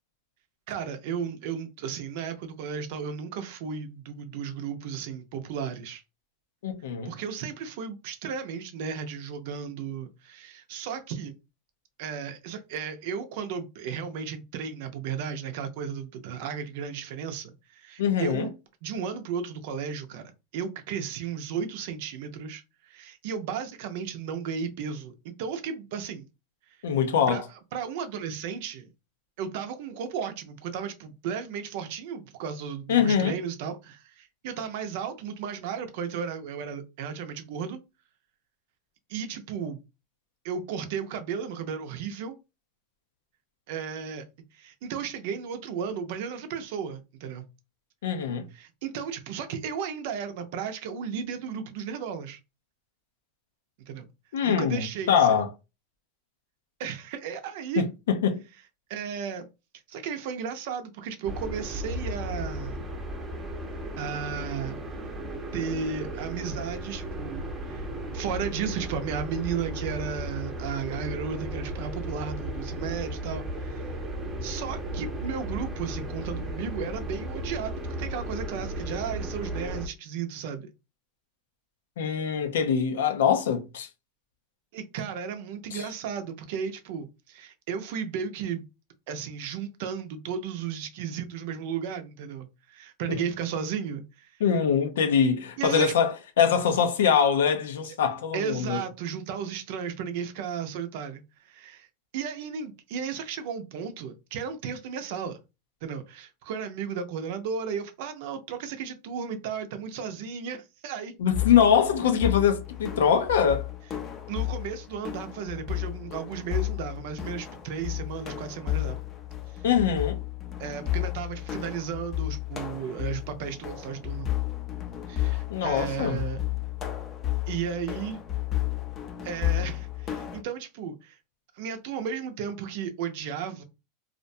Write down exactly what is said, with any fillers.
Cara, eu, eu, assim, na época do colégio e tal, eu nunca fui do- dos grupos, assim, populares. Uhum. Porque eu sempre fui extremamente nerd jogando. Só que, é, só- é, eu, quando eu realmente entrei na puberdade, naquela coisa do- da área de grande diferença, eu, Uhum. de um ano pro outro do colégio, cara, eu cresci uns oito centímetros e eu basicamente não ganhei peso. Então eu fiquei, assim, Muito pra, alto. pra um adolescente, eu tava com um corpo ótimo, porque eu tava, tipo, levemente fortinho por causa do- dos meus Uhum. treinos e tal. E eu tava mais alto, muito mais magro, porque antes eu era, eu era relativamente gordo. E, tipo, eu cortei o cabelo, meu cabelo era horrível. É, Então eu cheguei no outro ano parecendo outra pessoa, entendeu? Uhum. Então, tipo, só que eu ainda era, na prática, o líder do grupo dos nerdolas, entendeu? Nunca Hum, deixei de ser. tá. É, aí, é... Só que aí foi engraçado, porque, tipo, eu comecei a, a ter amizades, tipo, fora disso, tipo, a minha a menina que era a, a garota que era, tipo, a popular do, do ensino médio e tal. Só que meu grupo, assim, contando comigo, era bem odiado, porque tem aquela coisa clássica de, ah, eles são os nerds esquisitos, sabe? Hum, entendi. Ah, nossa. E, cara, era muito engraçado, porque aí, tipo, eu fui meio que, assim, juntando todos os esquisitos no mesmo lugar, entendeu? Pra ninguém ficar sozinho. Hum, entendi. E aí Fazendo eu, tipo, essa, essa ação social, né? De juntar todo mundo. exato, juntar os estranhos pra ninguém ficar solitário. E aí, nin- e aí só que chegou um ponto que era um terço da minha sala. Entendeu? Porque eu era amigo da coordenadora, e eu falei, ah, não, troca esse aqui de turma e tal, ele tá muito sozinha. Aí, Nossa, tu conseguiu fazer esse tipo de troca? no começo do ano dava pra fazer, depois de algum- alguns meses não dava, mas as primeiras tipo, três semanas, quatro semanas dava. Uhum. É, porque ainda tava, tipo, finalizando os, o- é, os papéis todos, tal, de turma. Nossa. É, e aí, é, então, tipo, a minha turma, ao mesmo tempo que odiava,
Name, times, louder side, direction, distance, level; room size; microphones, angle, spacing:
voice 1, 0.7-6.0 7.1-11.3 12.0-18.5 18.8-26.2 27.3-27.4 27.7-28.9 29.4-37.8 39.1-39.8 40.4-42.4 43.7-44.2 44.5-47.4 48.5-52.4 53.9-54.1 54.4-55.4 56.8-57.8 58.9-59.5 59.9-62.8 64.0-64.8 65.5-74.0 74.4-80.7 84.7-88.7 89.1-94.3 95.6-95.9 98.3-101.9 102.1-105.4 105.8-111.1 114.3-119.0 120.6-124.3 125.1-126.4 127.5-128.2 129.2-131.2 131.5-133.6, right 7 dB, 65° right, 0.5 m, -34 dB
voice 2, 6.6-7.1 18.0-18.5 26.8-27.4 32.9-33.4 48.0-48.5 54.3-55.5 57.8-58.4 82.0-83.9 85.7-85.8 94.4-98.8 111.2-113.6 119.6-120.2 125.5-126.2, left 7 dB, 85° left, 0.5 m, -23 dB
sound 1, 61.2-79.9, right 1 dB, 20° right, 0.7 m, -35 dB
sound 2, 111.3-130.4, left 14 dB, 35° left, 0.5 m, -32 dB
2.4 x 2.1 x 2.6 m
supercardioid pair, 120°, 0 cm